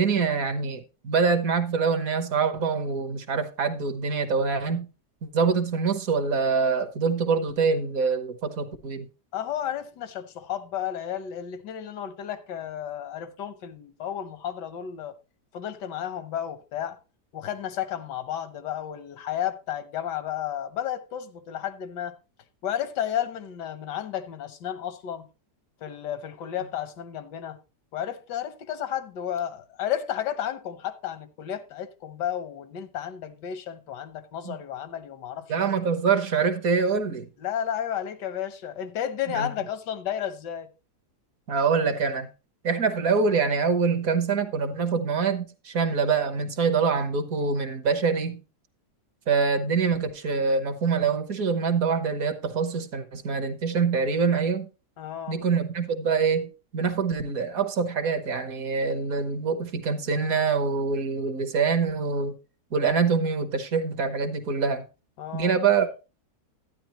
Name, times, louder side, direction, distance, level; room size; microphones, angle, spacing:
voice 1, 0.0-4.9 5.2-9.1 34.4-34.5 35.5-37.3 39.3-39.5 41.5-42.3 42.6-48.4 49.3-54.7 55.3-62.4 62.7-64.8 65.3-65.9, right 5 dB, 60° right, 1.5 m, -25 dB
voice 2, 9.3-15.1 15.5-17.0 17.3-22.1 22.6-25.3 25.8-27.6 27.9-35.7 37.4-40.7 55.0-55.4 65.2-65.5, left 10 dB, 85° left, 1.6 m, -32 dB
12.0 x 9.6 x 3.0 m
omnidirectional pair, 1.8 m